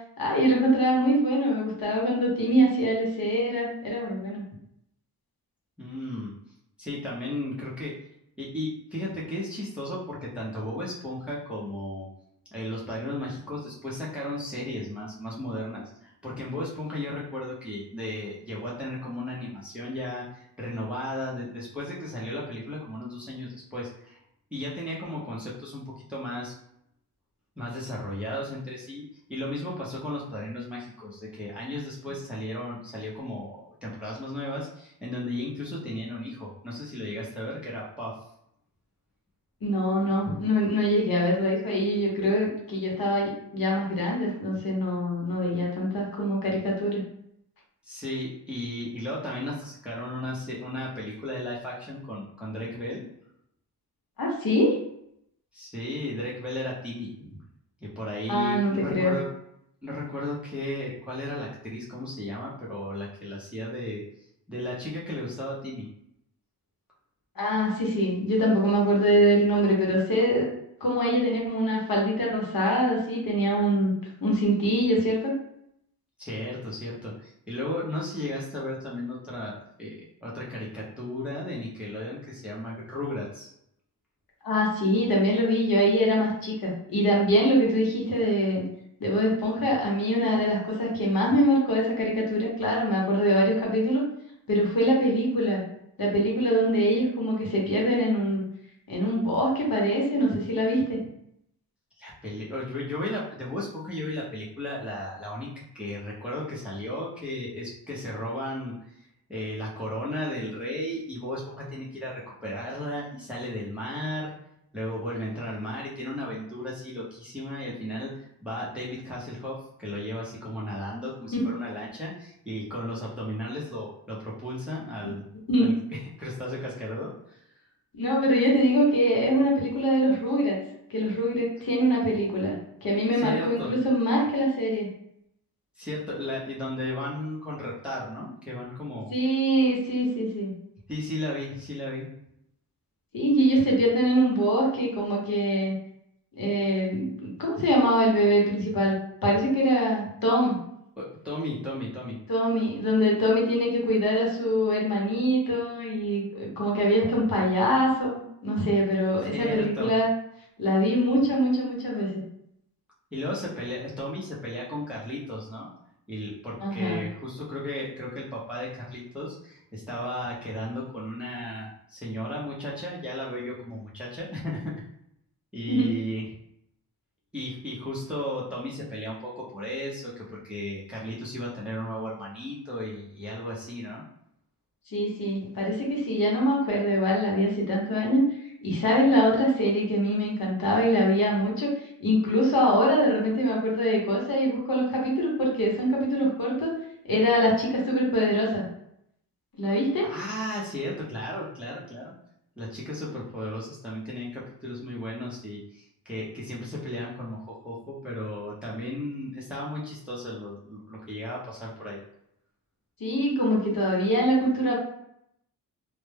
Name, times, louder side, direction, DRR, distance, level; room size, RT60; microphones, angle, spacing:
voice 1, 0.2-4.4 39.6-47.0 54.2-54.8 58.3-59.2 67.4-70.5 70.8-73.9 74.2-75.3 84.4-88.6 89.0-94.0 94.5-95.6 96.0-98.4 98.9-101.0 121.3-121.5 125.0-125.1 125.5-125.7 127.9-130.6 130.9-132.5 132.8-134.9 139.1-140.5 143.1-145.7 146.4-148.9 149.2-150.6 152.3-160.1 160.6-162.2 166.6-167.0 175.7-175.9 184.9-188.2 188.6-191.7 192.0-196.7 197.1-198.6 199.6-200.1 213.0-214.8, equal, 55° left, -2 dB, 0.9 m, -24 dB
voice 2, 5.8-6.3 6.8-7.9 8.4-12.1 12.5-24.2 24.5-26.5 27.6-29.0 29.3-38.2 47.8-53.0 55.5-57.1 57.8-59.3 59.8-64.0 64.5-65.9 76.2-83.5 102.0-108.8 109.3-114.3 114.7-125.2 125.6-125.7 126.2-127.4 133.2-133.7 135.8-139.1 140.9-142.1 151.0-152.2 159.3-159.9 163.1-165.7 166.1-174.8 175.5-176.2 177.3-184.0 200.0-202.1 202.6-212.0, left 1 dB, 5° right, -6 dB, 0.6 m, -35 dB
2.1 x 2.1 x 3.2 m, 0.74 s
wide cardioid pair, 110°, 41 cm